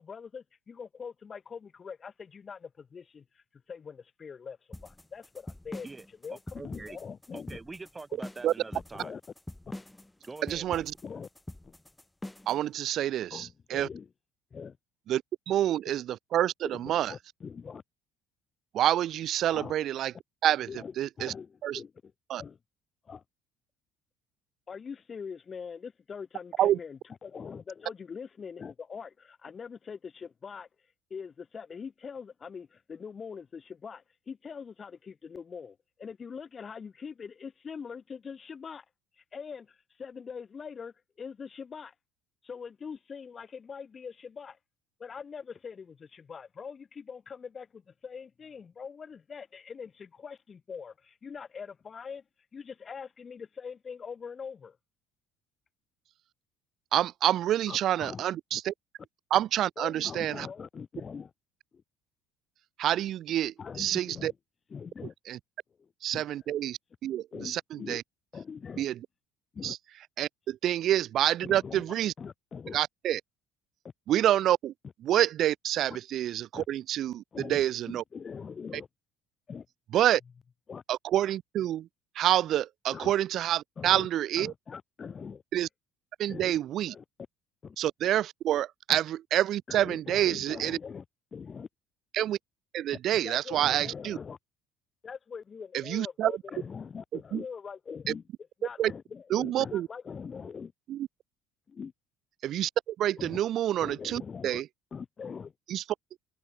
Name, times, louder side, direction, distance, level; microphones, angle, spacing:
voice 1, 0.0-5.9 6.2-7.6 8.9-9.2 11.0-11.3 11.6-11.7 13.3-14.1 14.5-14.8 16.7-17.8 19.5-19.7 20.7-22.6 23.0-23.2 24.7-30.7 31.1-38.8 39.2-41.9 42.4-44.6 45.0-52.2 52.5-54.8 57.7-58.2 58.5-58.6 59.8-61.3 61.7-61.8 63.6-64.4 64.7-65.1 65.8-66.3 67.3-68.0 68.3-68.9 69.5-69.8 71.5-71.9 72.2-72.8 76.5-76.6 77.3-78.9 79.5-79.7 80.7-80.8 82.9-83.1 83.8-84.1 84.4-85.4 86.3-86.5 86.9-87.0 87.6-87.8 88.9-89.0 89.7-91.0 91.3-91.7 93.2-94.4 95.0-98.2 98.6-100.7 101.7-101.9 103.2-103.4 103.8-104.6 104.9-105.5, left 6 dB, 35° left, 2.4 m, -43 dB
sound 1, 4.7-12.6, left 1 dB, 10° left, 2.4 m, -44 dB
voice 2, 5.8-7.0 7.3-9.1 10.3-10.8, right 3 dB, 20° right, 2.8 m, -44 dB
voice 3, 10.4-10.9 12.5-13.9 15.1-17.1 18.7-20.1 20.4-20.7 21.0-21.3 21.6-21.8 22.3-22.4 26.6-26.8 56.9-58.7 59.3-60.5 62.8-64.3 65.3-65.4 66.0-68.0 68.8-68.9 69.6-69.8 70.2-72.1 72.7-73.2 74.1-74.7 75.0-78.0 79.9-80.2 80.9-81.9 82.1-84.5 85.5-85.7 86.2-86.9 87.8-90.8 92.1-92.4 92.7-94.2 95.7-96.3 97.3-97.4 98.1-98.2 98.8-98.9 99.3-99.9 100.9-101.1 102.4-104.7 105.7-105.8, right 12 dB, 60° right, 1.7 m, -27 dB
supercardioid pair, 85°, 0 cm